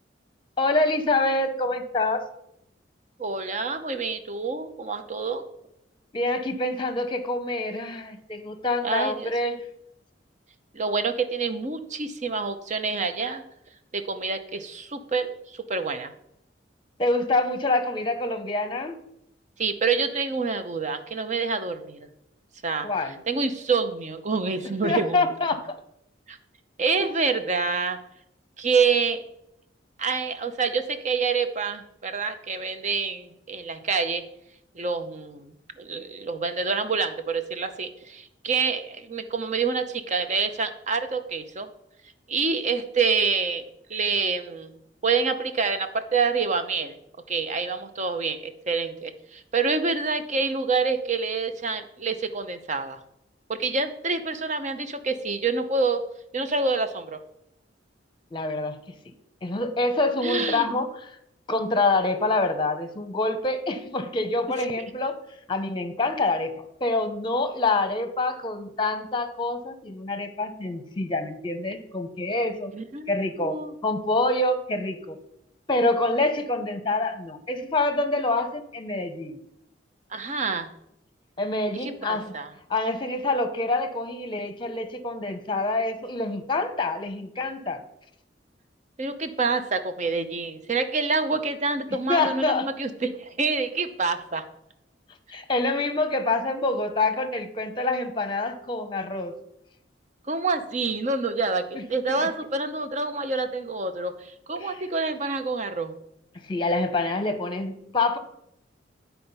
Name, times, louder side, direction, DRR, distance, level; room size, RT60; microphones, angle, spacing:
voice 1, 0.6-2.3 6.1-9.6 17.0-19.0 22.8-23.2 24.8-25.8 27.0-27.1 58.3-58.8 59.4-61.1 61.5-65.2 65.5-72.7 73.1-75.2 75.7-79.4 81.4-82.3 82.7-87.8 91.9-92.7 95.3-99.4 101.7-102.3 104.6-104.8 106.5-108.2, left 2 dB, 25° left, 9 dB, 0.9 m, -26 dB
voice 2, 3.2-5.4 8.8-9.3 10.7-13.4 13.9-16.1 19.6-22.1 22.6-25.2 26.3-26.4 26.8-28.0 28.6-29.2 30.0-34.2 34.7-35.5 35.8-41.7 42.3-43.6 43.9-44.8 45.0-47.0 47.3-53.0 53.5-56.0 56.3-57.2 60.2-60.8 72.7-73.1 73.4-73.7 80.1-80.7 81.7-82.5 89.0-94.4 100.3-105.9, right 4 dB, 40° right, 9 dB, 0.8 m, -27 dB
9.9 x 4.5 x 5.5 m, 0.78 s
head